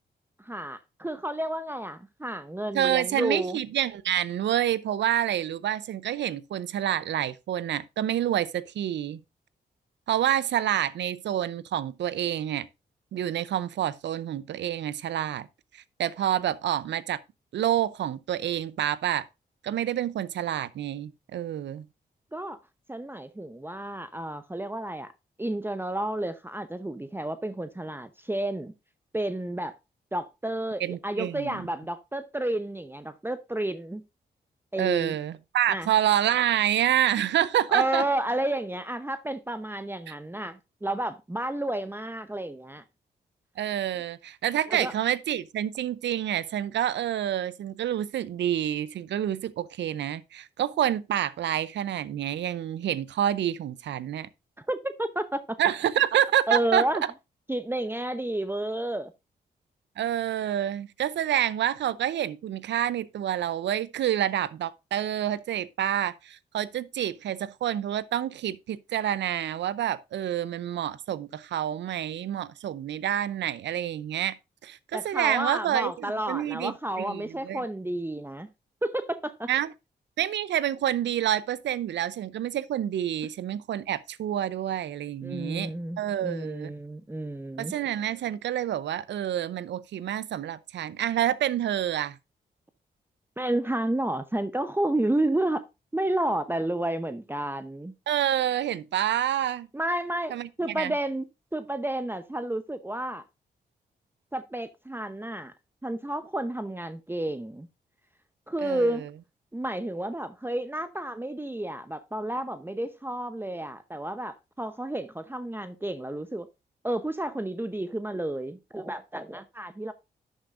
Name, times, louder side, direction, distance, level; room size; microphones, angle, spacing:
voice 1, 0.4-3.6 22.3-22.6 22.9-25.1 25.4-28.7 29.1-29.7 30.1-34.0 34.7-35.1 35.7-35.9 37.7-42.8 44.7-44.9 54.7-55.6 56.5-57.0 57.5-59.1 74.9-78.5 78.8-79.5 85.2-87.8 93.4-95.6 95.9-97.9 99.7-100.3 100.6-101.3 101.5-103.2 104.3-105.5 105.8-107.7 108.5-109.1 109.5-116.5 116.8-119.9, right 1 dB, 10° right, 0.8 m, -31 dB
voice 2, 2.7-9.2 10.1-12.7 13.1-15.5 15.7-17.2 17.5-19.2 19.6-21.9 30.8-31.6 34.8-38.0 40.1-40.2 43.6-54.3 55.6-56.9 60.0-74.4 74.6-77.6 79.5-79.7 80.2-86.7 87.6-92.2 98.1-99.7 100.3-100.9 108.6-109.1, right 11 dB, 85° right, 0.6 m, -28 dB
11.0 x 8.2 x 2.5 m
cardioid pair, 55°, 18 cm